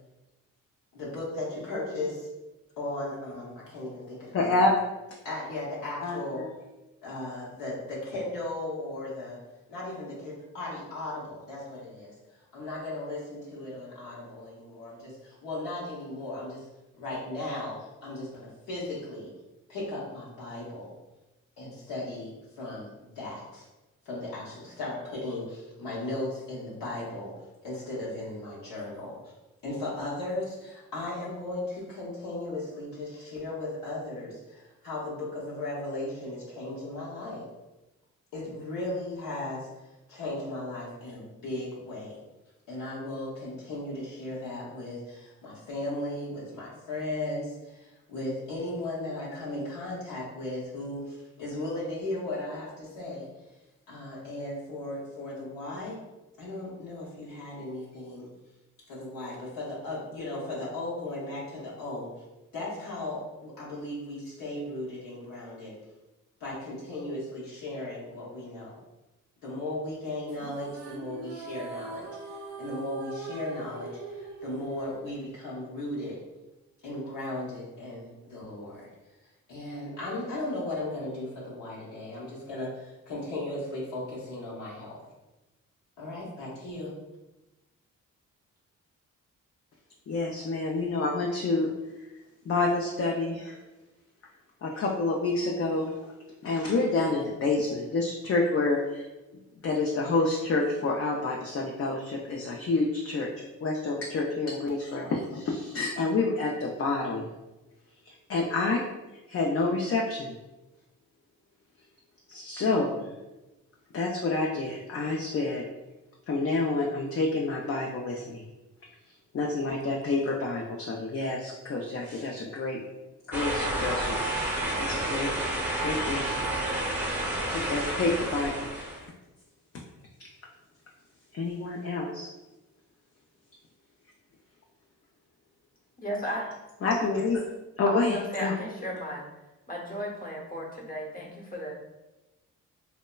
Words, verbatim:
the book that you purchased on, um, I can't even think of the app. Uh, yeah, the actual, uh, the the Kindle or the not even the Kindle, Audible. That's what it is. I'm not gonna listen to it on Audible anymore. I'm just well, not anymore. I'm just right now. I'm just gonna physically pick up my Bible and study from that, from the actual start putting my notes in the Bible instead of in my journal. And for others, I am going to continuously just share with others how the book of Revelation is changing my life. It really has changed my life in a big way. And I will continue to share that with my family, with my friends, with anyone that I come in contact with who is willing to hear what I have to say. Uh, and for for the why, I don't know if you had anything for the why, but for the uh, you know, for the O, going back to the O, that's how I believe we stay rooted and grounded, by continuously sharing what we know. The more we gain knowledge, the more we share knowledge. And the more we share knowledge, the more we become rooted and grounded in the Lord. And I'm, I don't know what I'm going to do for the why today. I'm just going to continuously focusing on my health. All right, back to you. Yes, ma'am. You know, I went to Bible study a couple of weeks ago, and we're down in the basement. This church where that is the host church for our Bible study fellowship is a huge church, West Oak Church here in Greensboro. And we were at the bottom. And I had no reception. So that's what I did. I said, from now on, I'm taking my Bible with me. Nothing like that paper Bible. So yes, Coach Jackie, that's a great, great suggestion. That's a great, great issue. That's a paper Bible. Anyone else? Yes, I. I can read. Oh, go ahead. I can share my my joy plan for today. Thank you for the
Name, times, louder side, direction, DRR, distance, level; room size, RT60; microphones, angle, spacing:
voice 1, 0.9-2.3 2.8-4.6 5.2-6.4 7.0-9.4 9.7-12.1 12.5-16.7 17.0-19.3 19.7-21.0 21.6-23.6 24.0-27.3 27.6-29.2 29.6-37.5 38.3-42.2 42.7-53.3 53.9-56.0 56.4-58.3 58.9-62.1 62.5-65.8 66.4-68.8 69.4-76.2 76.8-78.9 79.5-85.0 86.0-86.9, left 2 dB, 75° left, -6 dB, 0.8 m, -36 dB
voice 2, 4.3-4.7 6.0-6.5 90.1-91.7 92.5-93.6 94.6-96.1 96.4-99.0 99.6-103.3 103.6-107.3 108.3-108.8 109.3-110.3 112.3-113.1 113.9-115.6 116.3-118.4 119.3-122.8 123.3-125.3 125.8-126.3 126.6-126.8 127.5-128.7 131.3-132.3 136.8-137.4 137.8-138.5, left 3 dB, 40° left, -1 dB, 0.4 m, -28 dB
sound 1, 70.3-75.8, right 3 dB, 55° right, 0.5 m, -42 dB
sound 2, 123.3-129.0, right 1 dB, 5° right, 0.6 m, -30 dB
voice 3, 136.0-136.4 137.9-139.2 139.7-141.7, equal, 25° left, -2 dB, 0.9 m, -34 dB
3.1 x 2.0 x 2.2 m, 1.0 s
supercardioid pair, 55°, 34 cm